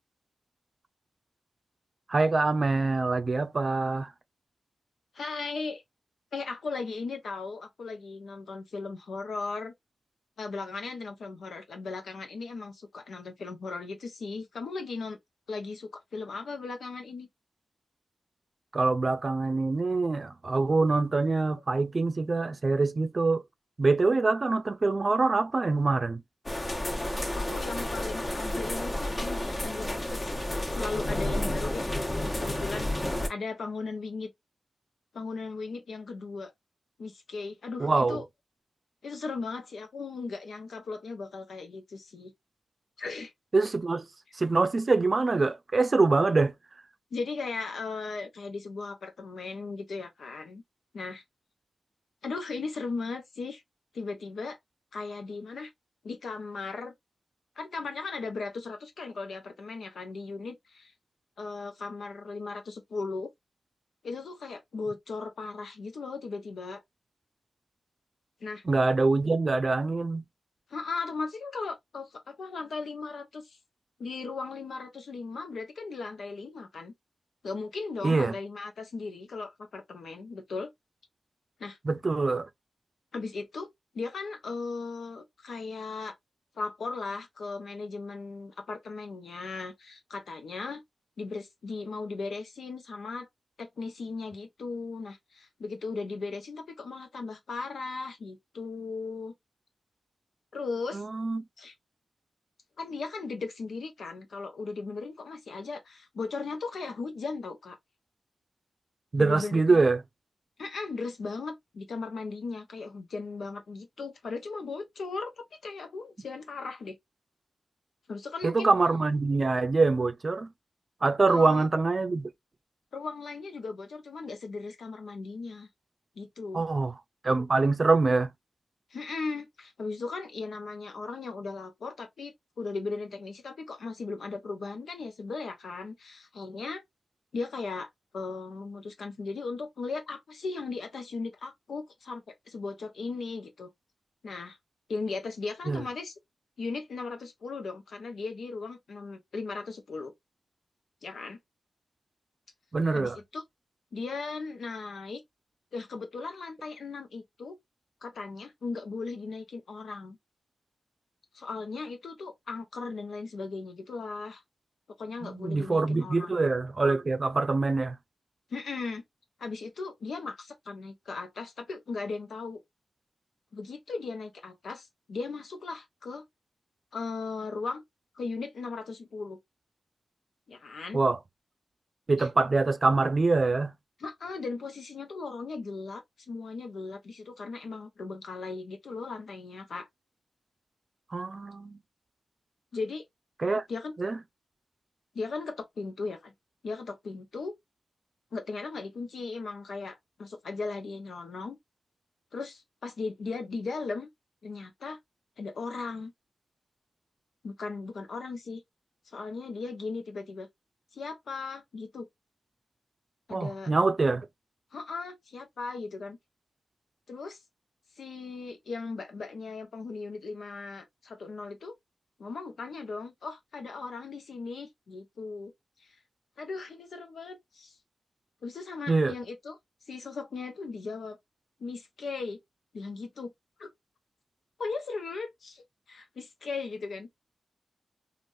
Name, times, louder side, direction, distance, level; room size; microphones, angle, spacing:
voice 1, 2.1-4.1 18.7-23.4 23.8-26.2 37.8-38.2 43.5-44.1 44.3-46.5 68.6-70.2 78.0-78.3 81.8-82.5 100.9-101.4 109.1-110.0 118.4-120.5 121.0-122.3 126.5-126.9 127.2-128.3 145.7-145.8 152.7-153.2 165.2-168.0 180.9-181.2 182.1-183.7 191.1-191.8 193.4-193.6 194.0-194.2 213.3-214.3 228.9-229.1, right 3 dB, 55° right, 0.5 m, -25 dB
voice 2, 5.1-5.8 6.3-9.7 10.4-15.2 15.5-17.3 27.4-30.3 30.7-31.9 32.2-32.9 33.3-34.3 35.1-36.5 37.0-38.2 39.0-42.3 43.0-43.3 47.1-50.6 50.9-51.2 52.2-53.6 53.9-54.6 54.9-55.7 56.0-56.9 57.6-60.9 61.4-63.3 64.0-66.8 68.4-68.6 70.7-73.6 74.0-76.9 77.4-80.7 81.6-81.8 83.1-83.7 83.9-86.1 86.6-90.8 91.2-93.3 93.6-99.3 100.5-101.0 101.6-101.7 102.8-107.8 109.2-109.8 110.6-117.0 118.1-118.7 121.3-121.6 122.9-125.7 126.2-126.6 128.9-136.8 137.3-143.7 144.2-144.6 144.9-146.1 146.6-150.1 151.0-151.4 152.9-153.4 153.9-155.2 155.7-157.6 158.0-160.2 161.3-164.4 165.0-166.4 168.5-169.0 169.4-172.6 173.5-176.2 176.9-177.8 178.1-179.4 180.5-181.0 182.2-182.3 184.0-189.9 192.7-193.0 193.7-193.9 195.1-196.3 196.6-197.5 198.3-201.6 202.3-204.1 204.4-205.0 205.4-206.1 207.4-208.6 209.1-210.5 210.9-212.1 213.3-213.7 214.7-216.2 217.1-217.4 218.0-221.7 222.2-225.5 225.8-225.9 226.4-227.8 228.4-229.6 229.9-231.2 231.6-232.4 232.7-233.3 233.6-233.7 234.6-235.6 235.9-237.1, left 4 dB, 85° left, 0.8 m, -37 dB
sound 1, 26.4-33.3, left 1 dB, 35° left, 1.1 m, -31 dB
3.2 x 2.5 x 2.5 m
cardioid pair, 45°, 0 cm